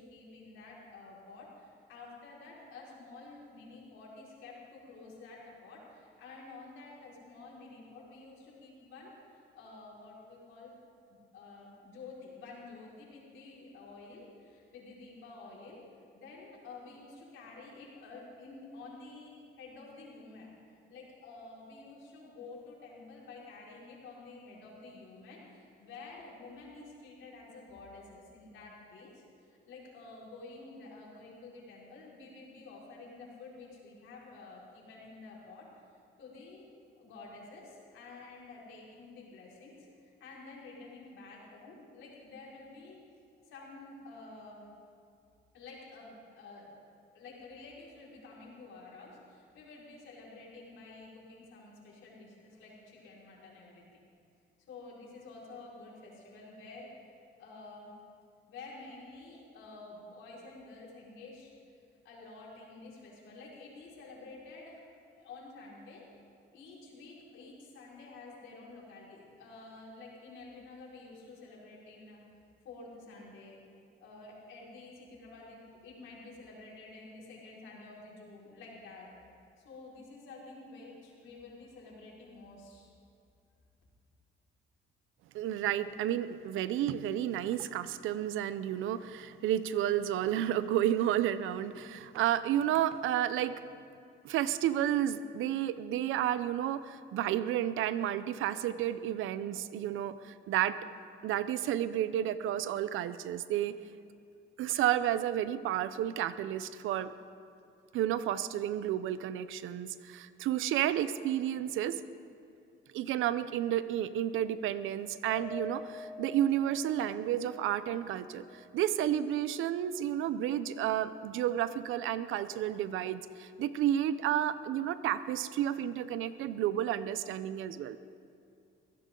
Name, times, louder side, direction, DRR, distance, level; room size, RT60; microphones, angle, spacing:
voice 1, 0.0-10.8 11.3-15.9 16.1-35.8 36.2-36.7 37.0-43.0 43.5-44.7 45.5-46.7 47.1-53.8 54.7-56.9 57.4-57.9 58.5-64.8 65.1-66.0 66.5-72.2 72.6-73.6 74.0-79.1 79.6-82.9, left 3 dB, 80° left, -4 dB, 5.2 m, -50 dB
voice 2, 85.3-93.6 94.2-100.8 101.2-103.8 104.6-107.1 107.9-112.0 112.9-128.0, right 11 dB, 90° right, 14 dB, 0.7 m, -31 dB
Piano, 115.3-119.8 120.1-120.3 120.7-120.8, left 3 dB, 45° right, 4.1 m, -47 dB
23.0 x 16.0 x 3.9 m, 2.5 s
cardioid pair, 90°, 20 cm